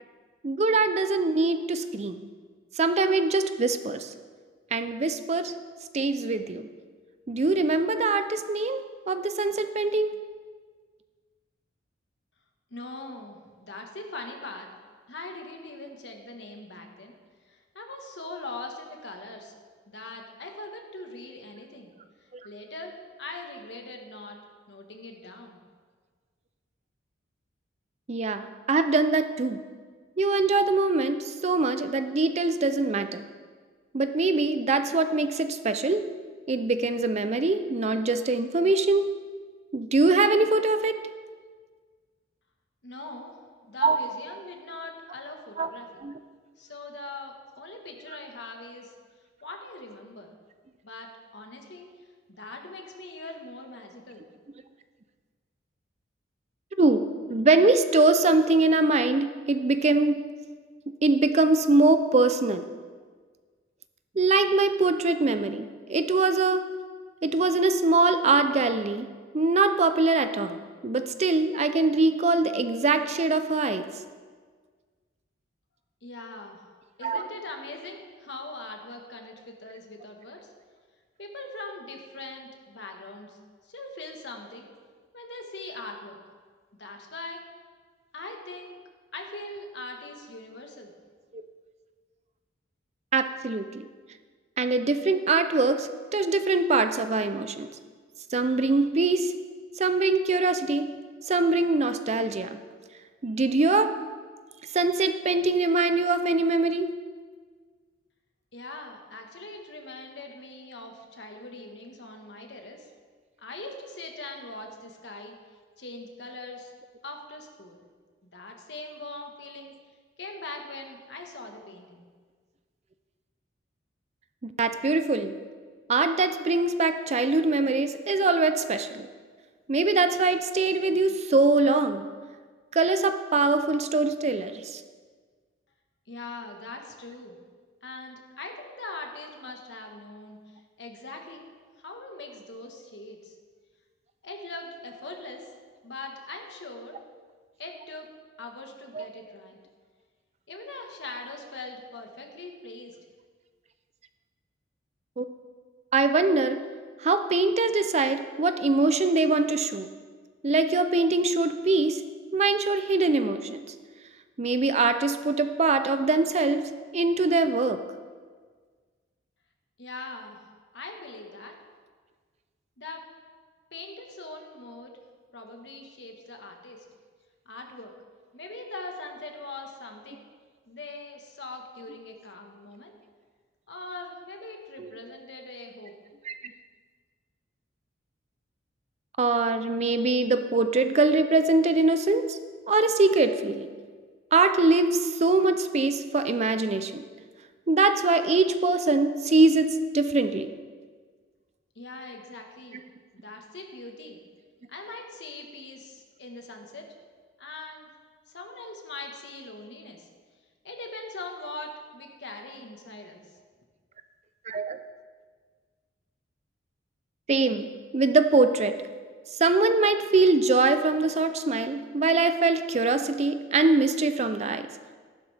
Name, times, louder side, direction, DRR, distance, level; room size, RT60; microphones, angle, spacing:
voice 1, 0.4-2.3 2.8-4.1 4.7-5.5 5.9-6.7 7.3-10.2 28.1-29.6 30.2-33.2 33.9-36.0 36.5-39.1 39.7-40.9 43.8-44.0 45.6-45.7 46.0-46.1 56.8-60.2 61.0-62.6 64.2-66.7 67.2-70.6 70.8-73.9 77.0-77.2 91.3-91.4 93.1-93.8 94.6-97.7 98.3-99.3 99.8-100.9 101.3-102.6 103.2-103.9 104.7-106.9 124.4-125.3 125.9-129.1 129.7-132.1 132.7-134.8 148.9-149.0 155.2-155.3 155.9-156.6 157.0-159.9 160.4-162.0 162.3-163.6 164.4-167.8 184.8-184.9 186.3-186.4 189.2-192.4 192.7-193.7 194.3-197.0 197.7-200.5 214.5-214.8 217.3-217.7 217.9-218.7 219.4-224.6, right 3 dB, 35° right, 10 dB, 0.5 m, -23 dB
voice 2, 12.7-14.7 15.1-17.1 17.5-19.5 19.9-21.9 22.4-24.4 24.7-25.6 42.8-43.4 43.7-45.9 46.6-48.9 49.4-50.3 50.8-51.9 52.3-54.2 76.0-76.6 77.0-80.5 81.2-83.4 83.6-84.7 85.1-86.2 86.8-87.4 88.1-88.8 89.1-90.9 108.5-112.9 113.4-115.3 115.8-116.7 117.0-117.8 118.3-119.7 120.2-122.0 136.1-137.4 137.8-141.5 141.8-143.4 144.2-145.5 145.8-147.0 147.6-148.1 148.4-149.6 150.5-153.0 169.8-170.4 170.7-171.6 172.8-173.0 173.7-175.0 175.3-176.8 177.4-177.9 178.3-180.3 180.6-182.9 183.7-185.9 201.7-202.8 203.1-204.2 204.7-206.9 207.4-207.9 208.3-210.1 210.6-213.3, left 2 dB, 70° left, 3 dB, 1.4 m, -41 dB
14.0 x 12.0 x 3.4 m, 1.6 s
head